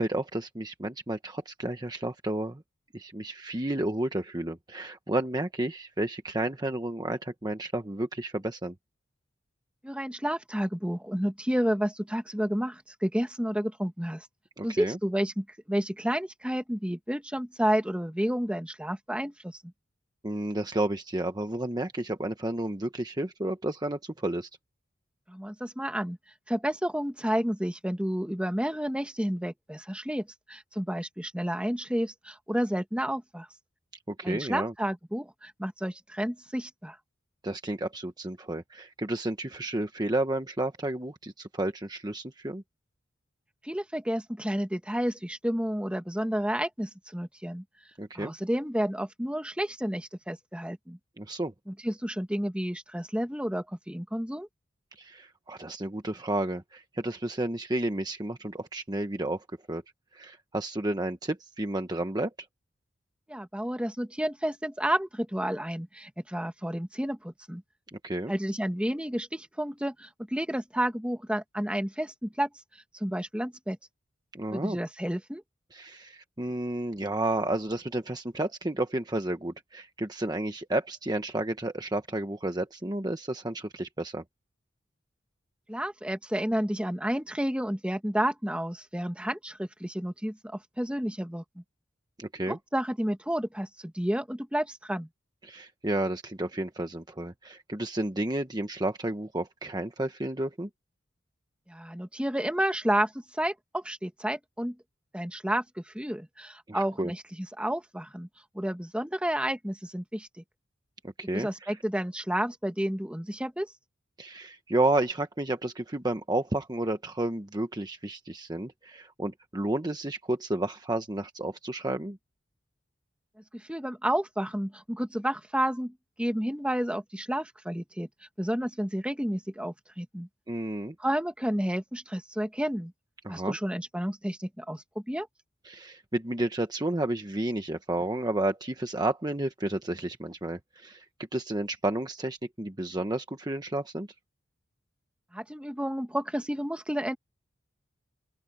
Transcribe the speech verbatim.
fällt auf, dass mich manchmal trotz gleicher Schlafdauer ich mich viel erholter fühle. Woran merke ich, welche kleinen Veränderungen im Alltag meinen Schlaf wirklich verbessern? Führe ein Schlaftagebuch und notiere, was du tagsüber gemacht, gegessen oder getrunken hast. So Okay. siehst du, welchen, welche Kleinigkeiten wie Bildschirmzeit oder Bewegung deinen Schlaf beeinflussen. Hm, das glaube ich dir. Aber woran merke ich, ob eine Veränderung wirklich hilft oder ob das reiner Zufall ist? Schauen wir uns das mal an. Verbesserungen zeigen sich, wenn du über mehrere Nächte hinweg besser schläfst, zum Beispiel schneller einschläfst oder seltener aufwachst. Ein Okay, ja, Schlaftagebuch macht solche Trends sichtbar. das klingt absolut sinnvoll. Gibt es denn typische Fehler beim Schlaftagebuch, die zu falschen Schlüssen führen? Viele vergessen kleine Details wie Stimmung oder besondere Ereignisse zu notieren. Okay. Außerdem werden oft nur schlechte Nächte festgehalten. Ach so. Notierst du schon Dinge wie Stresslevel oder Koffeinkonsum? Oh, das ist eine gute Frage. Ich habe das bisher nicht regelmäßig gemacht und oft schnell wieder aufgehört. Hast du denn einen Tipp, wie man dranbleibt? Ja, baue das Notieren fest ins Abendritual ein, etwa vor dem Zähneputzen. Okay. Halte dich an wenige Stichpunkte und lege das Tagebuch dann an einen festen Platz, zum Beispiel ans Bett. Würde Aha. dir das helfen? Hm, ja, also das mit dem festen Platz klingt auf jeden Fall sehr gut. Gibt es denn eigentlich Apps, die ein Schlageta Schlaftagebuch ersetzen oder ist das handschriftlich besser? Schlaf-Apps erinnern dich an Einträge und werten Daten aus, während handschriftliche Notizen oft persönlicher wirken. Okay. Hauptsache, die Methode passt zu dir und du bleibst dran. Ja, das klingt auf jeden Fall sinnvoll. Gibt es denn Dinge, die im Schlaftagebuch auf keinen Fall fehlen dürfen? Ja, notiere immer Schlafenszeit, Aufstehzeit und dein Schlafgefühl. Ach Auch cool. nächtliches Aufwachen oder besondere Ereignisse sind wichtig. Gibt es Okay. Aspekte deines Schlafs, bei denen du unsicher bist? Ja, ich frage mich, ob das Gefühl beim Aufwachen oder Träumen wirklich wichtig sind. Und lohnt es sich, kurze Wachphasen nachts aufzuschreiben? Das Gefühl beim Aufwachen und kurze Wachphasen geben Hinweise auf die Schlafqualität, besonders wenn sie regelmäßig auftreten. Mhm. Träume können helfen, Stress zu erkennen. Hast du Aha. schon Entspannungstechniken ausprobiert? Mit Meditation habe ich wenig Erfahrung, aber tiefes Atmen hilft mir tatsächlich manchmal. Gibt es denn Entspannungstechniken, die besonders gut für den Schlaf sind? Atemübungen, progressive Muskelentspannung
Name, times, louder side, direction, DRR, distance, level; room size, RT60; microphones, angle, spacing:
voice 1, 0.0-2.6 2.9-8.7 14.6-15.0 20.2-24.5 34.1-34.7 37.4-42.6 48.0-48.3 51.2-51.5 55.0-59.8 60.1-62.3 68.0-68.3 74.3-74.8 75.7-84.2 92.2-92.6 95.4-100.7 106.7-107.1 111.2-111.8 114.2-122.2 130.5-130.9 133.2-133.6 135.6-141.1 141.3-144.1, right 1 dB, 20° right, 1.2 m, -31 dB
voice 2, 9.8-14.3 14.6-19.6 25.3-26.2 26.5-33.5 34.2-37.0 43.6-47.6 48.1-51.0 51.7-54.5 63.3-67.6 68.3-72.5 73.0-73.8 74.5-75.4 85.7-91.6 92.5-95.1 101.7-104.7 105.1-108.3 108.5-110.4 111.3-113.7 123.5-128.1 128.4-130.3 131.0-132.9 133.3-135.3 145.3-147.2, equal, 5° right, 1.7 m, -31 dB
open air
head